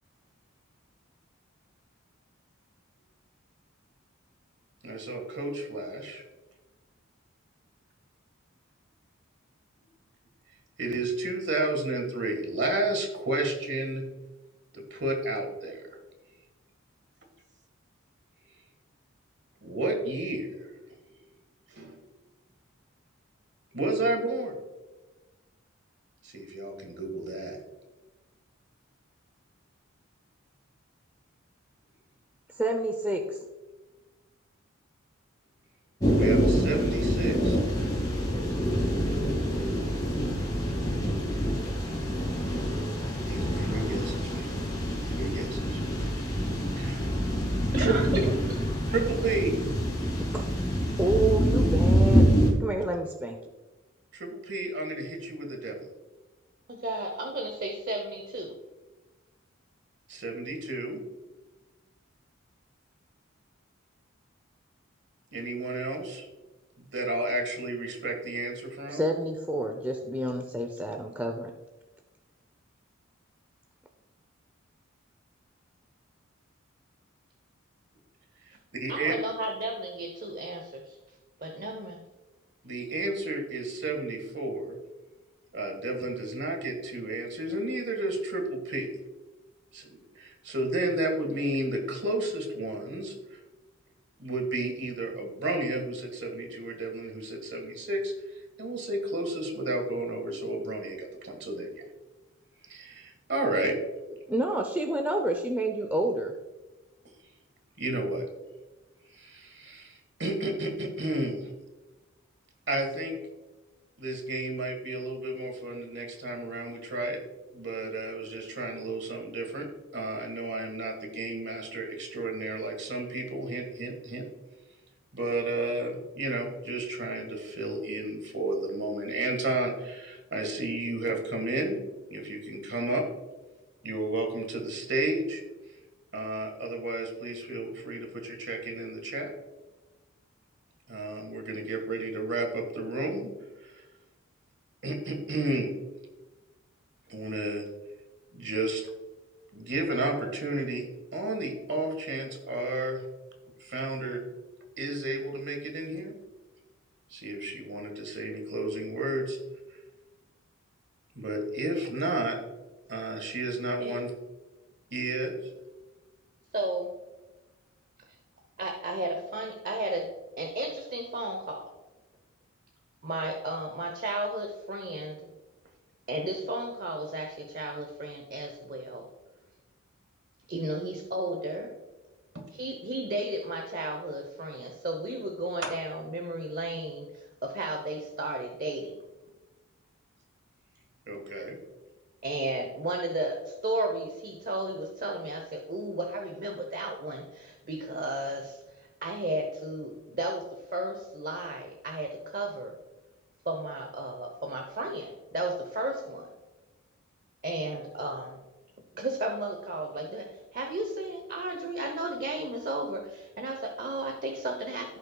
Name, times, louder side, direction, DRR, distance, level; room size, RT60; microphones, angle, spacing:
voice 1, 4.8-6.2 10.8-14.1 14.7-15.8 19.6-20.8 21.7-22.0 23.7-24.5 26.2-27.6 36.1-37.6 43.2-44.5 45.0-45.8 46.7-47.1 47.8-48.0 48.9-49.5 54.1-55.7 60.1-61.0 65.3-66.3 66.8-69.0 78.5-79.1 82.6-84.8 85.5-88.9 89.7-93.4 94.2-98.1 98.6-101.8 102.7-103.8 107.8-108.2 109.1-111.5 112.7-113.2 114.0-117.2 117.5-119.7 119.9-124.3 125.1-131.8 132.1-133.0 133.8-135.4 136.1-139.3 140.9-143.3 143.6-143.8 144.8-145.7 147.1-147.7 148.3-148.9 149.5-150.8 151.1-153.0 153.6-154.2 154.8-156.1 157.1-159.4 161.1-162.4 162.9-164.1 164.9-165.3 182.3-182.4 191.1-191.6, right 2 dB, 55° right, 3 dB, 1.6 m, -32 dB
voice 2, 32.5-33.4 50.3-50.4 51.0-52.2 52.6-53.4 68.9-71.5 104.3-106.3, right 1 dB, 10° right, 3 dB, 0.5 m, -28 dB
sound 1, 36.0-52.5, equal, 20° left, 2.0 m, -26 dB
voice 3, 47.7-48.3 56.7-58.5 78.9-81.0 81.4-82.0 163.8-163.9 166.5-166.9 168.6-170.1 170.4-171.7 173.0-175.2 176.1-179.1 180.5-181.7 182.5-189.0 192.2-202.7 203.4-206.3 207.4-208.4 208.9-210.2 210.5-215.0, right 1 dB, 40° right, 3 dB, 0.8 m, -34 dB
14.5 x 5.6 x 2.3 m, 1.1 s
head